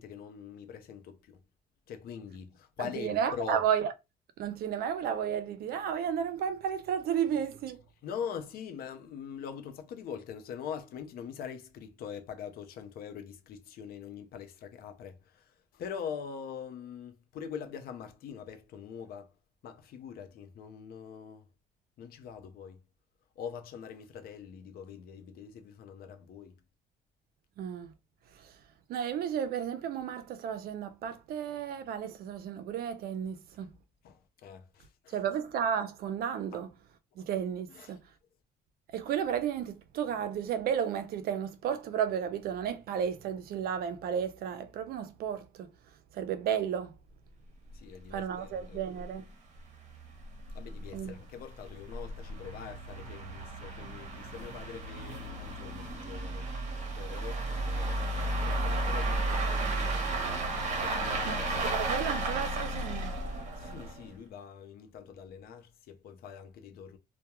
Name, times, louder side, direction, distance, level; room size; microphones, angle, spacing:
voice 1, 0.0-1.4 1.9-3.6 8.0-15.4 15.7-19.3 19.6-21.5 22.0-22.8 23.4-26.5 33.7-33.8 34.0-35.2 36.5-36.6 37.2-37.3 37.7-38.0 47.7-48.8 50.5-56.5 56.9-60.0 60.8-61.8 63.6-67.0, left 7 dB, 65° left, 0.6 m, -43 dB
voice 2, 2.8-3.9 4.4-7.8 27.6-27.9 28.4-28.5 28.9-33.7 35.1-36.7 37.2-38.0 38.9-45.7 46.1-46.9 48.1-49.2 50.9-51.2 61.3-61.4 61.7-63.1, right 8 dB, 65° right, 0.5 m, -33 dB
sound 1, 47.7-47.8 48.1-48.2 48.6-48.7 49.0-49.1 49.7-64.1, right 2 dB, 45° right, 0.8 m, -33 dB
2.2 x 2.1 x 2.9 m
cardioid pair, 110°, 17 cm